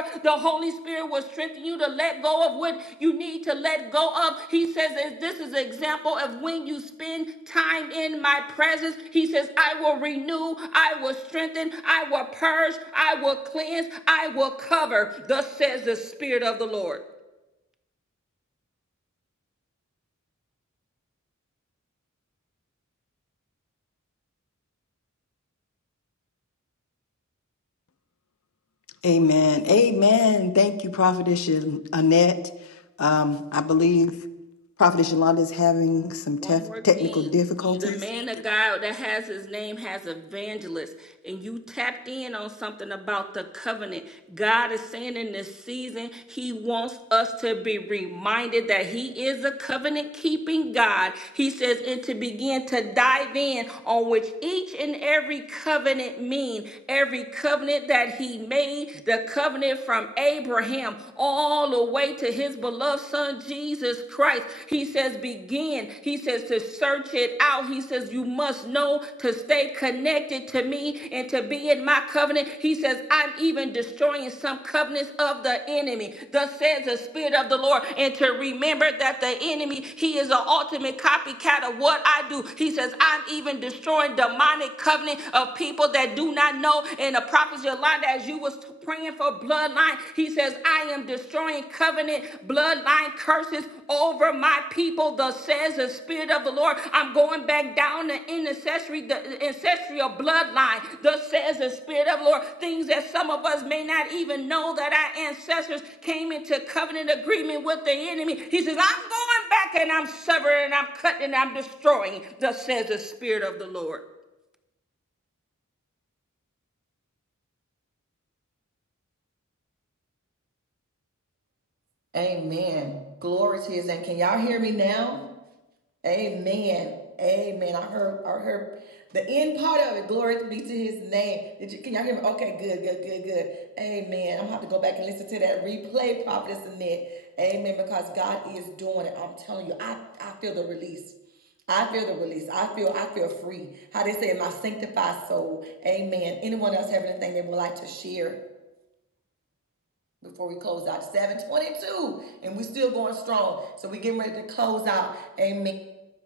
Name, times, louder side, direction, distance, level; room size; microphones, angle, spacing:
voice 1, 0.0-17.0 36.4-37.3 37.8-40.9 41.2-88.5 88.8-114.0, equal, 5° right, 0.8 m, -25 dB
voice 2, 29.0-32.4 33.0-34.1 34.8-38.2, left 5 dB, 90° left, 0.7 m, -21 dB
voice 3, 122.1-125.2 126.0-128.6 129.1-133.5 133.8-137.0 137.4-141.0 141.7-148.4 150.2-155.7, right 3 dB, 45° right, 1.3 m, -27 dB
21.0 x 7.3 x 5.1 m
head